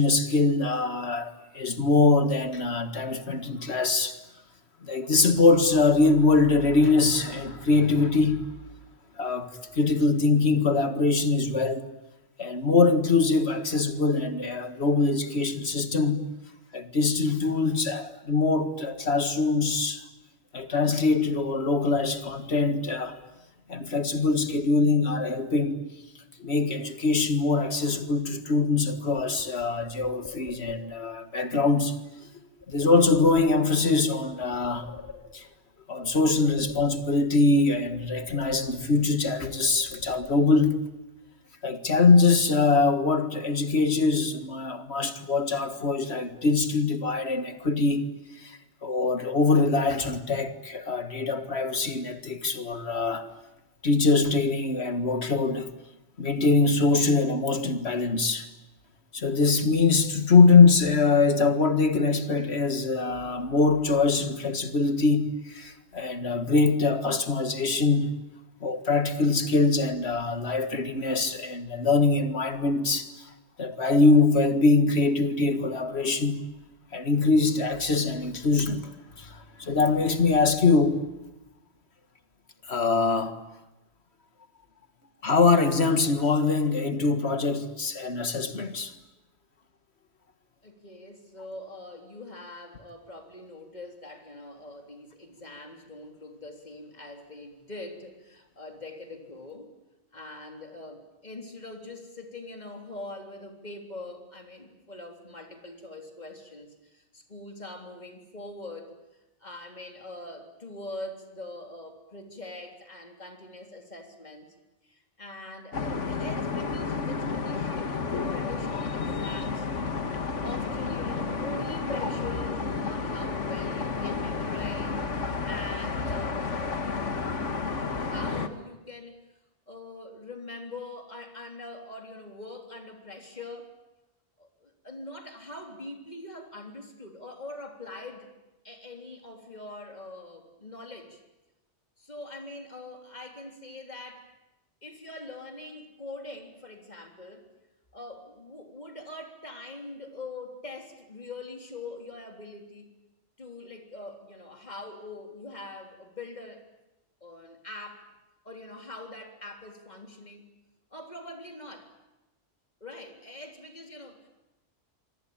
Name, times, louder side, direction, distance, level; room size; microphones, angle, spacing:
voice 1, 0.0-4.2 4.8-8.5 9.2-11.8 12.4-16.3 16.7-20.0 20.5-23.2 23.7-25.8 26.4-32.0 32.7-34.9 35.3-35.5 35.9-40.8 41.6-48.1 48.4-53.3 53.8-55.7 56.2-58.5 59.1-68.1 68.6-73.1 73.6-76.4 76.9-78.9 79.2-81.0 82.7-83.4 85.2-88.9, left 3 dB, 65° left, 2.1 m, -23 dB
sound 1, 29.2-31.1 32.6-34.0 34.3-35.7 36.0-37.4 37.7-39.1 39.5-40.8, left 5 dB, 20° left, 2.6 m, -45 dB
voice 2, 90.6-99.7 100.1-109.0 109.4-114.5 114.8-119.7 120.4-127.2 127.7-129.3 129.7-133.7 134.4-138.3 138.6-141.2 142.0-144.3 144.8-147.4 147.9-152.9 153.4-156.6 157.2-158.1 158.4-160.4 160.9-161.9 162.8-164.3, left 2 dB, 35° left, 3.6 m, -43 dB
sound 2, 115.7-128.5, left 4 dB, 90° left, 2.0 m, -31 dB
27.5 x 24.5 x 8.8 m
omnidirectional pair, 1.2 m